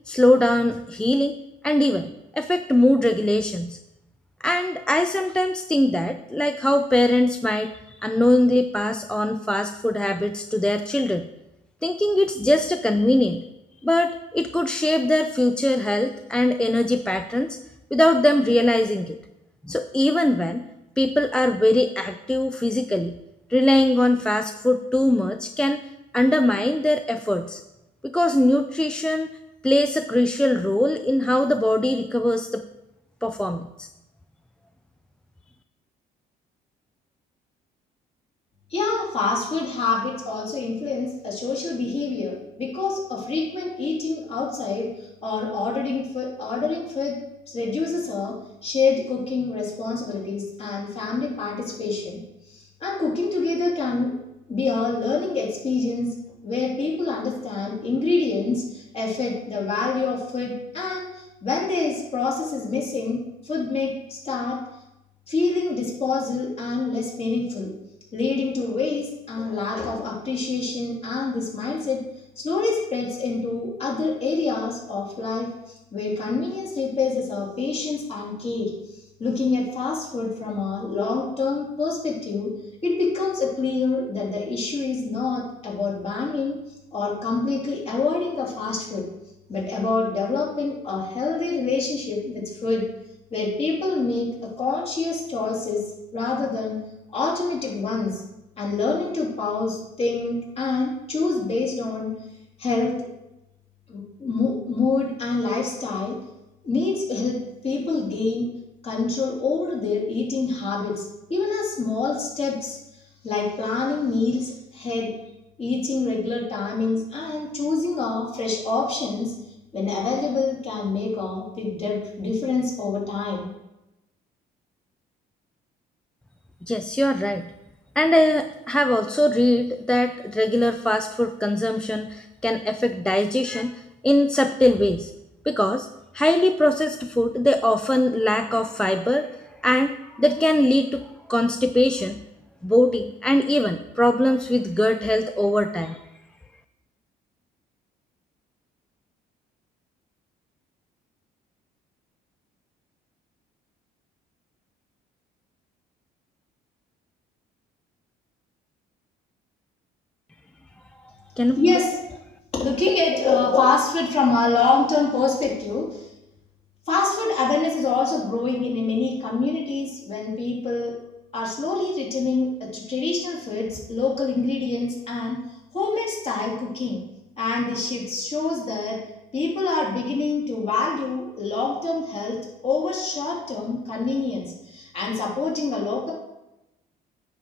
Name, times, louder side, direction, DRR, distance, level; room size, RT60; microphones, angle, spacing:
voice 1, 0.1-1.4 1.6-3.8 4.4-11.3 11.8-13.5 13.8-17.6 17.9-19.2 19.7-20.6 21.0-23.2 23.5-25.8 26.1-27.6 28.0-29.3 29.6-32.6 33.2-33.9 126.6-127.5 128.0-135.1 135.4-135.9 136.1-139.3 139.6-141.0 141.3-142.2 142.6-146.0 161.4-161.6, left 1 dB, 5° left, 7 dB, 0.4 m, -21 dB
voice 2, 38.7-47.2 47.5-48.3 48.6-52.2 52.5-54.1 54.5-56.1 56.4-64.6 65.3-67.7 68.1-72.0 72.4-82.5 82.8-86.5 86.9-89.0 89.5-92.8 93.3-94.3 94.6-95.8 96.1-96.8 97.1-98.2 98.6-102.1 102.6-103.0 103.9-106.2 106.6-107.4 107.6-108.5 108.8-112.8 113.2-115.1 115.6-119.3 119.7-123.5 161.6-162.0 162.5-166.1 166.9-170.9 171.3-175.4 175.7-177.0 177.4-179.0 179.3-182.4 182.6-186.1, left 4 dB, 35° left, -4 dB, 3.3 m, -26 dB
9.6 x 3.9 x 6.5 m, 0.93 s
cardioid pair, 110°, 17 cm